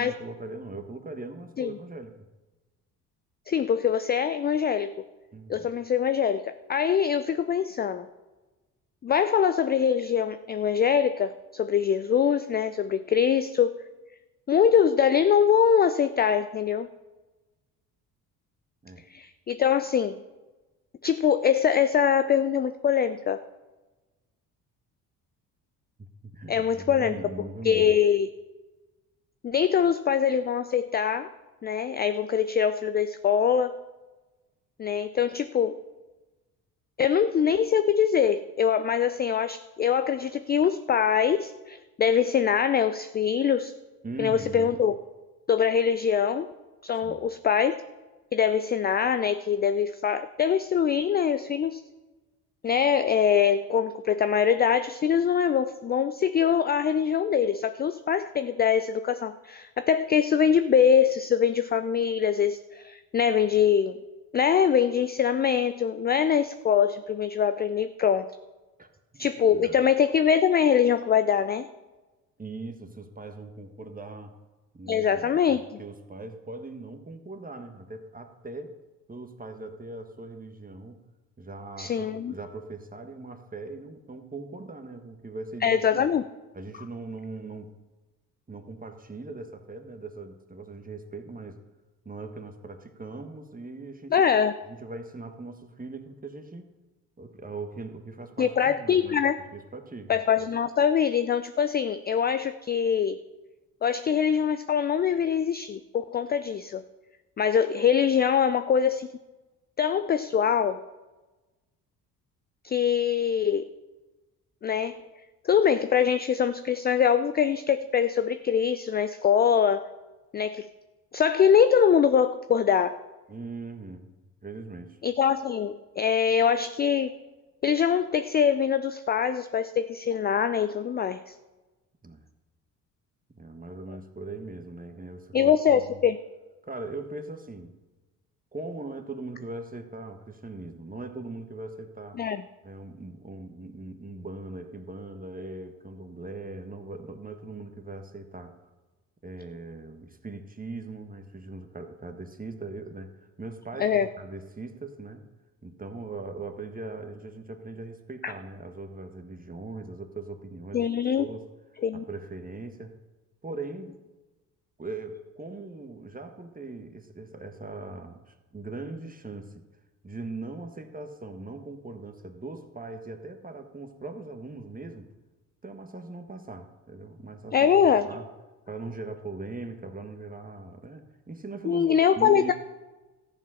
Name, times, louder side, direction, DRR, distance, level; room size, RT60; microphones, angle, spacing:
voice 1, 0.0-2.2 5.3-5.7 18.8-19.0 26.2-28.0 44.0-44.8 47.0-47.2 68.8-69.8 72.4-74.3 74.7-78.8 79.1-81.0 81.4-86.1 86.5-87.7 88.5-91.6 92.0-94.1 94.6-96.7 97.2-99.3 99.5-100.2 123.3-124.1 124.4-125.0 132.0-132.2 133.3-136.0 136.6-137.7 138.5-142.2 142.6-148.6 149.2-155.3 155.6-160.9 161.2-161.5 161.9-163.0 163.4-164.0 164.8-169.6 170.0-175.1 175.6-177.7 178.1-178.3 178.7-182.5, right 3 dB, 20° right, 7 dB, 1.4 m, -40 dB
voice 2, 3.5-4.9 5.5-8.1 9.0-13.8 14.5-16.9 19.1-20.2 21.0-23.4 26.5-27.2 27.6-28.3 29.4-31.3 31.6-33.8 34.8-35.8 37.0-43.7 44.2-44.9 45.5-46.5 46.8-47.8 48.3-51.8 52.6-64.0 64.3-68.3 69.2-71.7 74.9-75.6 81.8-82.3 85.6-86.2 94.1-94.5 98.4-99.4 100.1-103.2 103.8-106.8 107.4-109.1 109.8-110.9 112.6-113.7 114.6-115.0 115.4-119.8 120.3-120.7 121.1-123.0 125.0-127.1 127.6-131.3 135.3-136.2 142.2-142.4 153.8-154.1 158.2-158.3 160.7-161.3 161.8-162.0 177.5-178.1 181.7-182.5, left 8 dB, 20° left, 12 dB, 0.4 m, -23 dB
14.0 x 7.3 x 5.6 m, 1.2 s
hypercardioid pair, 55°, 46 cm